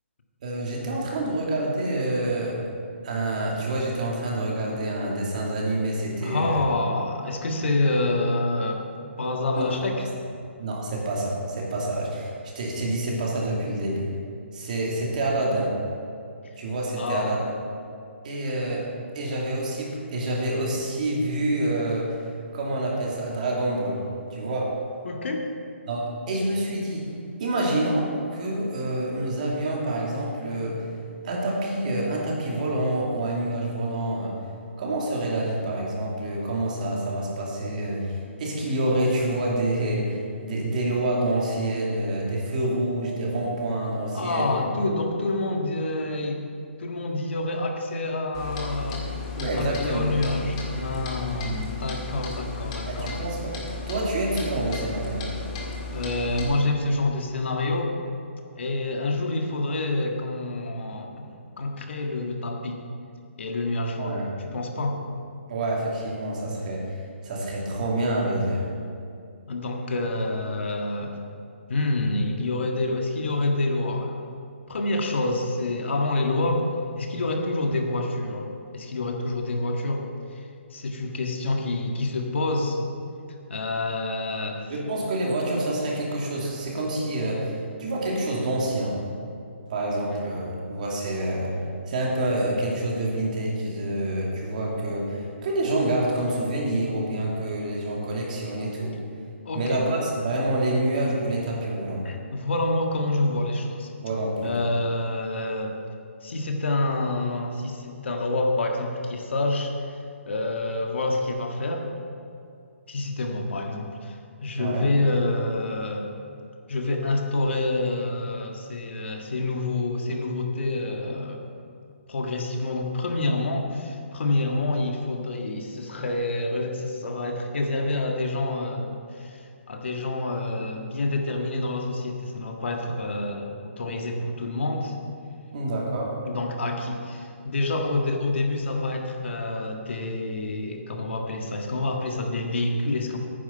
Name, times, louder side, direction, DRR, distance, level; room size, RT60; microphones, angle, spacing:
voice 1, 0.4-2.6 3.0-6.7 9.6-9.7 10.6-14.1 14.5-15.8 16.6-17.4 18.2-18.8 19.1-22.2 22.5-24.0 24.3-24.7 25.9-27.1 27.4-30.9 31.2-34.3 34.8-44.6 49.3-50.1 52.9-55.2 64.0-64.3 65.5-68.6 84.7-89.0 89.7-91.5 91.9-99.0 99.5-102.0 104.0-104.5 114.6-114.9 135.5-136.2, right 1 dB, 40° right, -3 dB, 2.6 m, -27 dB
voice 2, 6.2-8.9 9.2-10.0 16.9-17.4 25.0-25.5 44.1-46.4 46.8-49.1 49.4-53.2 55.9-57.9 58.6-62.8 63.4-65.0 69.5-71.2 71.7-74.3 74.7-76.6 77.0-80.1 80.3-80.4 80.7-82.8 83.5-84.6 90.1-90.3 99.4-99.8 102.0-103.9 104.4-105.8 106.2-109.7 110.3-111.9 112.9-116.1 116.7-121.4 122.1-129.4 129.7-134.9 136.2-143.2, left 2 dB, 60° left, 2 dB, 1.6 m, -27 dB
Clock, 48.3-56.5, left 3 dB, 30° left, 1.9 m, -34 dB
10.5 x 9.6 x 5.6 m, 2.4 s
hypercardioid pair, 170°, 7 cm